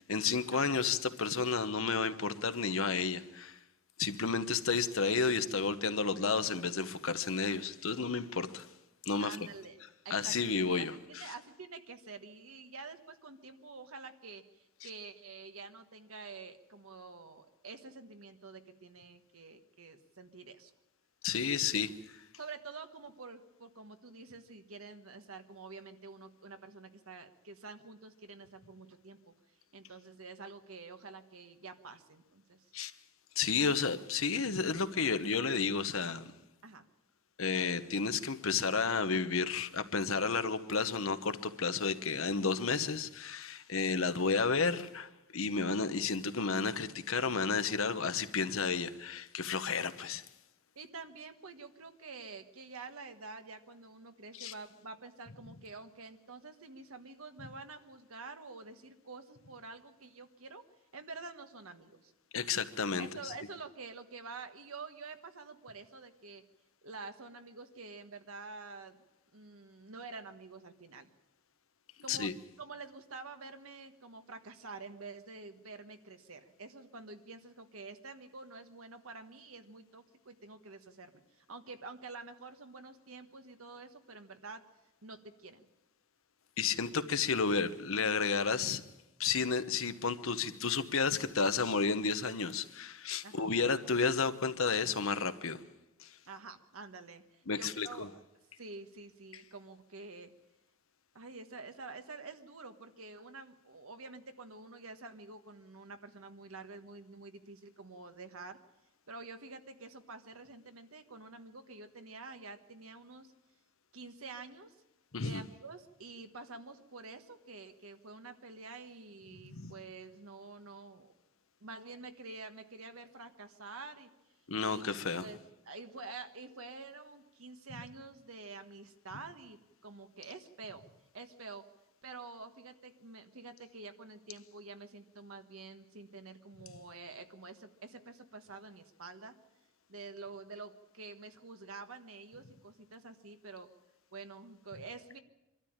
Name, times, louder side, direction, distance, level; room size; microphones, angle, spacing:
voice 1, 0.1-3.6 4.0-8.7 9.1-9.4 10.1-11.2 21.2-21.9 32.7-32.9 33.4-36.3 37.4-50.2 54.4-54.5 62.3-63.1 72.1-72.3 86.6-88.8 89.2-95.6 96.0-96.1 97.5-98.1 115.1-115.4 119.5-119.7 124.5-125.2, left 5 dB, 70° left, 1.0 m, -32 dB
voice 2, 9.2-9.8 10.0-20.7 22.4-29.3 29.7-32.6 36.6-36.8 50.7-60.6 60.9-62.1 63.0-66.4 66.8-69.0 69.3-71.1 72.0-72.3 72.6-84.6 85.0-85.6 93.2-93.5 96.2-97.2 97.5-98.2 98.6-100.3 101.1-108.6 109.1-113.3 113.9-114.7 115.2-121.1 121.6-124.1 124.7-124.8 125.2-125.4 125.6-130.8 131.1-131.6 132.0-139.3 139.9-143.7 144.1-145.2, right 3 dB, 80° right, 1.4 m, -48 dB
24.5 x 13.0 x 8.8 m
head